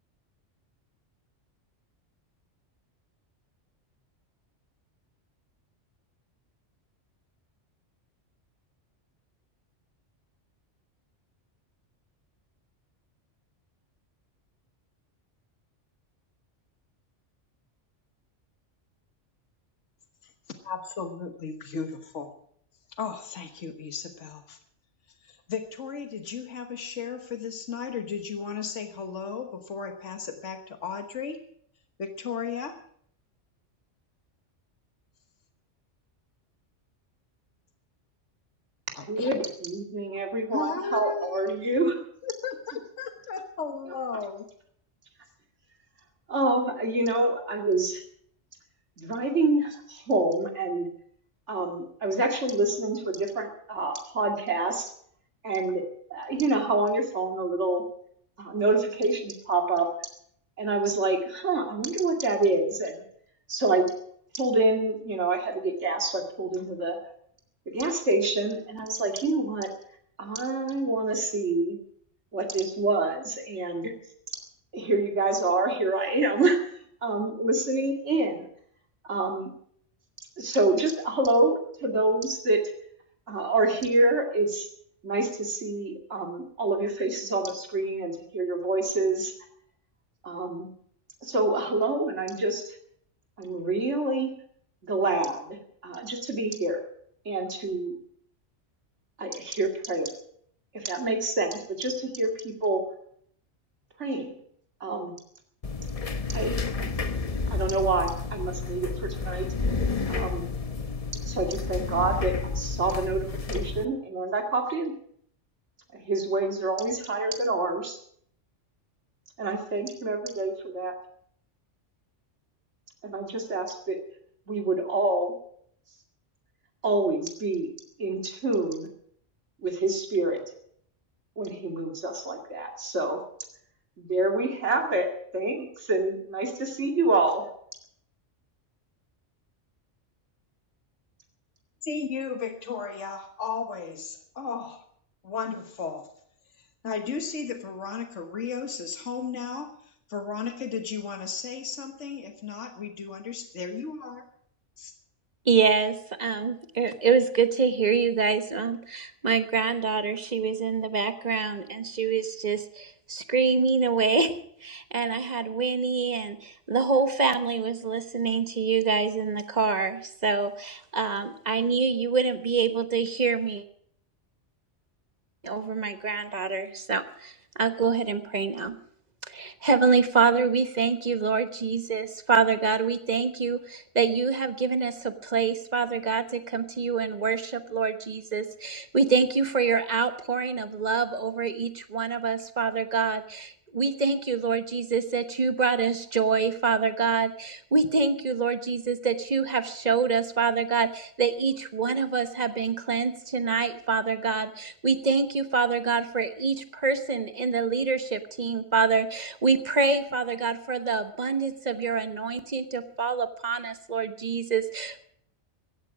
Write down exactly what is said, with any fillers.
Absolutely beautiful. Oh, thank you, Isabel. Victoria, did you have a share for this night, or did you want to say hello before I pass it back to Audrey? Victoria? Good evening, everyone. How are you? Hello. Um, you know, I was driving home, and um, I was actually listening to a different uh, podcast, and uh, you know how on your phone the little uh, notifications pop up, and I was like, huh, I wonder what that is. And so I pulled in, you know, I had to get gas, so I pulled into the, the gas station, and I was like, you know what, I want to see what this was, and here you guys are, here I am, um, listening in. Um, so just hello to those that uh, are here. It's nice to see um, all of your faces on the screen and to hear your voices. Um, so hello, and I'm just, I'm really glad uh, just to be here and to uh, hear prayer, if that makes sense, but just to hear people praying. Um, I, I don't know why. I must need it for tonight. Um, so I just thank God that I saw the notification and I popped in. His ways are always higher than ours. And I thank him every day for that. And I just ask that we would all always be in tune with his spirit when he moves us like that. So there we have it. Thanks, and nice to see you all. See you, Victoria, always. Oh, wonderful. I do see that Veronica Rios is home now. Veronica, did you want to say something? If not, we do understand. There you are. Yes, um, it, it was good to hear you guys. Um, my granddaughter, she was in the background, and she was just screaming away, and I had Winnie, and the whole family was listening to you guys in the car. So um, I knew you wouldn't be able to hear me over my granddaughter. So I'll go ahead and pray now. Heavenly Father, we thank you, Lord Jesus. Father God, we thank you that you have given us a place, Father God, to come to you and worship, Lord Jesus. We thank you for your outpouring of love over each one of us, Father God. We thank you, Lord Jesus, that you brought us joy, Father God. We thank you, Lord Jesus, that you have showed us, Father God, that each one of us have been cleansed tonight, Father God. We thank you, Father God, for each person in the leadership team, Father. We pray, Father God, for the abundance of your anointing to fall upon us, Lord Jesus.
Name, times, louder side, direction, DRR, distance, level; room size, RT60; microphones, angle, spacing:
voice 1, 20.6-22.3 23.0-24.6 25.2-31.4 32.0-32.8 38.9-39.3 40.5-44.5 141.8-144.9 145.2-146.1 146.8-154.3 154.8-154.9, left 6 dB, 80° left, 6 dB, 1.6 m, -35 dB
voice 2, 39.1-42.0 46.3-48.0 49.0-50.9 51.5-54.9 55.4-55.8 56.1-57.8 58.4-59.9 60.6-63.0 63.5-63.9 64.3-67.0 67.7-69.7 70.2-71.8 72.3-73.9 74.7-76.6 77.0-78.5 79.1-79.5 80.4-82.6 83.3-84.7 85.0-89.3 90.2-90.7 91.2-92.6 93.4-94.3 94.8-95.6 95.8-96.8 97.3-97.9 99.2-100.1 100.7-102.8 104.0-104.3 104.8-105.1 106.3-106.9 107.5-109.5 110.1-110.4 111.2-114.9 115.9-118.0 119.4-121.0 123.0-124.0 124.5-125.3 126.8-127.7 128.0-128.9 129.6-130.4 131.4-133.2 134.0-135.1 135.3-137.4, right 2 dB, 75° right, 3 dB, 2.6 m, -27 dB
sound 1, 105.6-113.9, left 4 dB, 35° left, 0.9 m, -31 dB
voice 3, 155.4-173.6 175.4-178.7 179.3-215.0, right 5 dB, 40° right, 9 dB, 1.2 m, -26 dB
16.5 x 14.0 x 4.9 m, 0.62 s
omnidirectional pair, 1.2 m